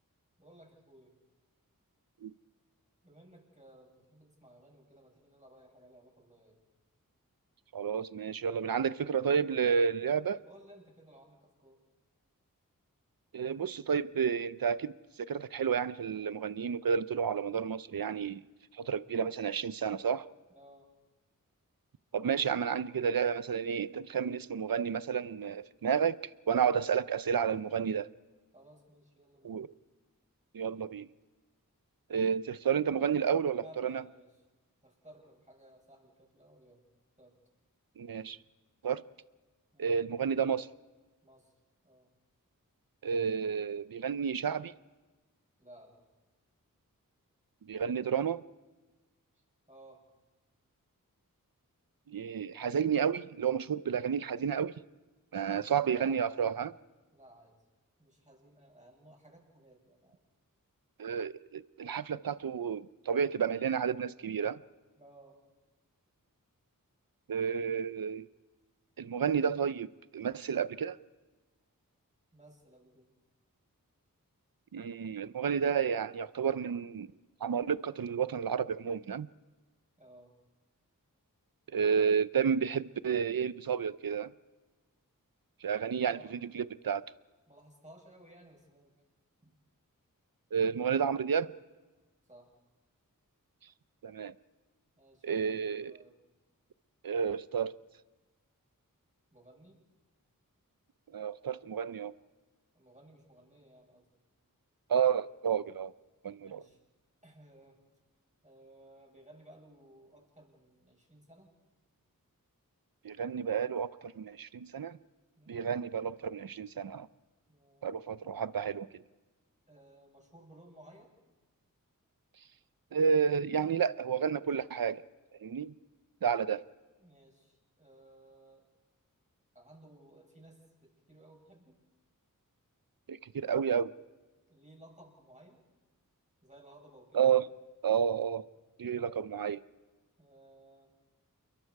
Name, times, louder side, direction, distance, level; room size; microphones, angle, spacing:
voice 1, 0.4-1.1 3.0-6.6 10.4-11.8 20.5-20.9 28.5-29.6 33.6-34.4 34.8-36.8 37.2-37.4 39.7-40.0 41.2-41.5 41.8-42.1 45.6-46.0 49.3-50.0 55.4-56.7 57.1-57.6 58.0-60.2 65.0-65.4 72.3-73.1 80.0-80.3 85.9-86.4 87.5-88.9 89.4-89.6 92.3-92.5 95.0-96.1 99.3-99.8 102.7-104.0 106.4-106.8 107.2-107.8 108.4-111.5 115.4-115.6 117.5-117.9 119.7-121.1 127.0-128.7 129.5-131.8 134.5-135.6 136.4-137.4 140.2-140.9, right 1 dB, 20° right, 7.5 m, -57 dB
voice 2, 7.7-10.4 13.3-14.9 15.2-18.4 18.8-20.3 22.1-26.2 26.5-28.1 29.4-29.7 30.5-31.1 32.1-34.0 38.0-38.4 38.8-39.0 39.8-40.7 43.0-44.7 47.7-48.4 52.1-54.8 55.3-56.7 61.0-64.6 67.3-68.3 69.0-69.9 70.1-71.0 74.7-77.1 77.4-79.3 81.7-84.3 85.6-87.1 90.5-91.5 94.0-94.3 95.2-95.9 97.0-97.7 101.1-102.1 104.9-105.9 106.2-106.6 113.0-115.0 115.5-117.1 117.8-118.9 122.9-125.0 125.4-125.7 126.2-126.6 133.1-133.9 137.1-137.4 137.8-138.5 138.8-139.6, right 7 dB, 80° right, 0.6 m, -31 dB
28.5 x 22.5 x 4.8 m
wide cardioid pair, 45°, 34 cm